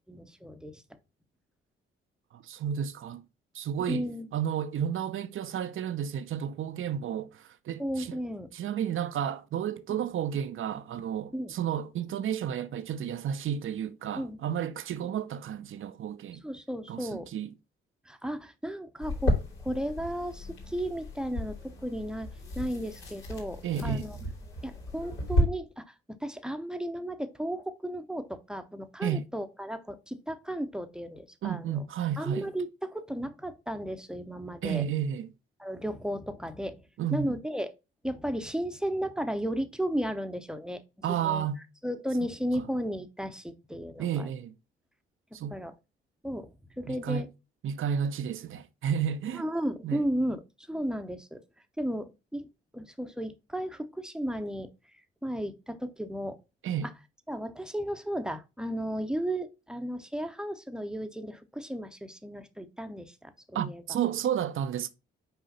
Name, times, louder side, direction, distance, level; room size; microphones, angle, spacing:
voice 1, 0.1-0.8 3.9-4.3 7.8-8.5 9.9-10.1 11.3-11.5 14.2-14.4 16.4-17.3 18.1-22.3 22.6-24.2 24.6-31.9 32.2-34.9 35.6-37.7 38.0-41.5 41.8-44.3 45.5-45.7 46.2-47.3 49.3-51.4 51.8-52.5 52.7-54.7 55.2-56.4 57.3-64.0, equal, ahead, 0.9 m, -34 dB
voice 2, 2.3-3.2 3.5-4.0 4.3-8.2 8.5-16.4 16.9-17.5 23.6-24.1 29.0-29.2 31.4-32.5 34.6-35.3 37.0-37.3 41.0-41.6 42.6-42.7 44.0-44.5 45.3-45.6 46.9-47.2 47.6-49.4 49.8-50.0 56.6-56.9 63.5-64.9, right 9 dB, 45° right, 0.7 m, -32 dB
sound 1, 19.0-25.4, left 1 dB, 75° left, 2.4 m, -32 dB
5.7 x 4.8 x 4.2 m
figure-of-eight pair, 40°, 29 cm